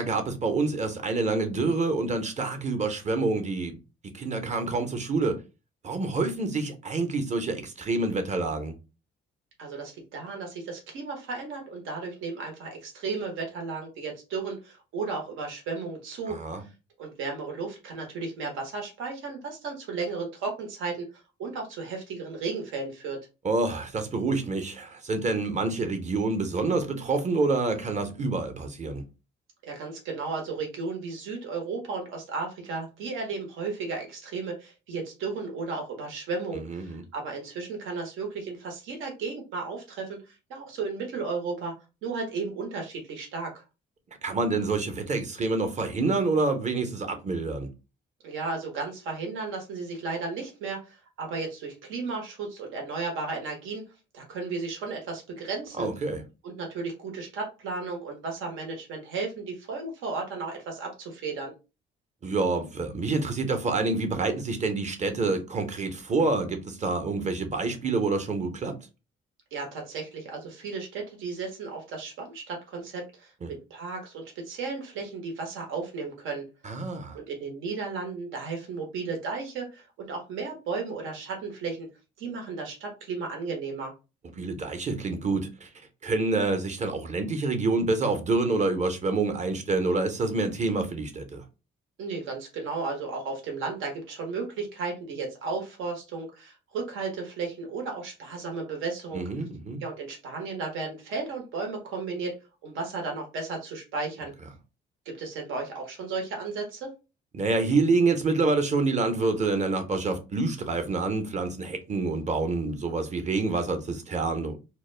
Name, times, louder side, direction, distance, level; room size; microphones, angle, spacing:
voice 1, 0.0-3.8 4.1-5.4 5.8-8.7 16.3-16.6 23.4-29.0 36.7-37.0 44.2-47.7 55.8-56.2 62.2-68.8 73.4-73.5 76.6-77.2 84.4-85.7 86.0-91.4 99.1-99.8 107.3-114.6, right 3 dB, 35° right, 0.7 m, -27 dB
voice 2, 9.6-16.7 17.0-23.2 29.6-41.7 42.0-43.6 48.2-53.8 54.1-55.9 56.4-61.5 69.5-76.5 77.1-81.9 82.2-83.9 92.0-99.2 99.8-102.3 102.6-104.3 105.1-106.9, right 4 dB, 90° right, 0.9 m, -34 dB
2.2 x 2.1 x 3.2 m
cardioid pair, 90°, 20 cm